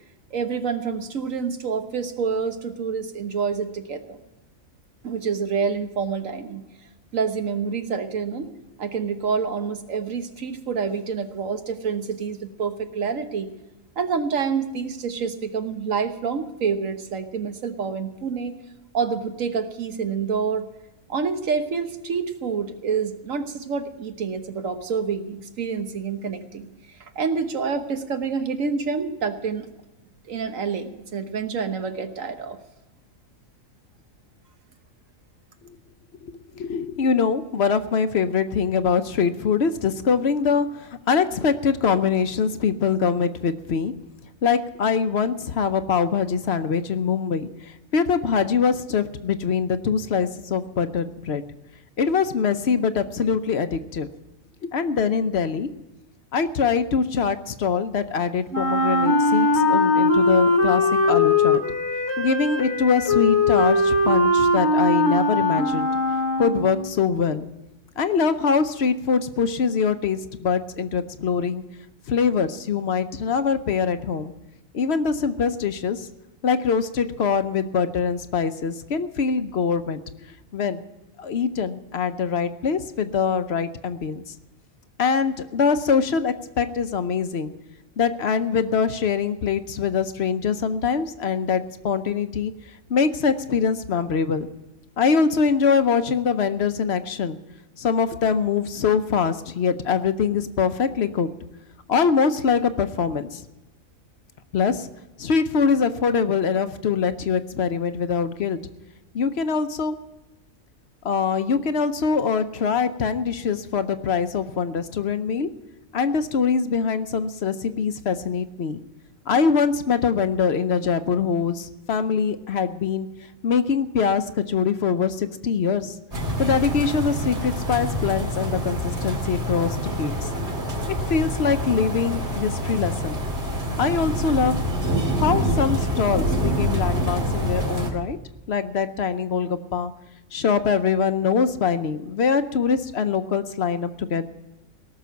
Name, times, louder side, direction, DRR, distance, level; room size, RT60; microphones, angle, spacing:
voice 1, 0.3-4.2 5.0-6.6 7.1-8.5 8.8-13.5 14.0-18.5 18.9-20.7 21.1-26.7 27.0-29.7 30.3-32.6, right 5 dB, 75° right, 8 dB, 1.5 m, -27 dB
voice 2, 36.2-43.9 44.4-51.4 52.0-54.1 54.6-55.7 56.3-61.6 62.2-65.9 66.4-67.5 68.0-71.6 72.1-74.3 74.7-76.1 76.4-80.0 80.5-80.8 81.2-84.3 85.0-87.5 88.0-92.5 92.9-94.5 95.0-97.4 97.8-101.3 101.9-103.4 104.5-104.9 105.2-108.6 109.1-110.0 111.0-115.5 115.9-118.8 119.3-123.1 123.4-126.0 126.4-130.3 130.9-133.2 133.8-134.6 135.2-138.2 138.5-139.9 140.3-144.3, left 6 dB, 55° left, 11 dB, 0.9 m, -23 dB
Wind instrument woodwind instrument, 58.5-66.8, left 2 dB, 15° left, 1.2 m, -20 dB
sound 1, 126.1-137.9, equal, 55° right, 2.7 m, -26 dB
18.0 x 6.7 x 9.2 m, 1.0 s
omnidirectional pair, 1.4 m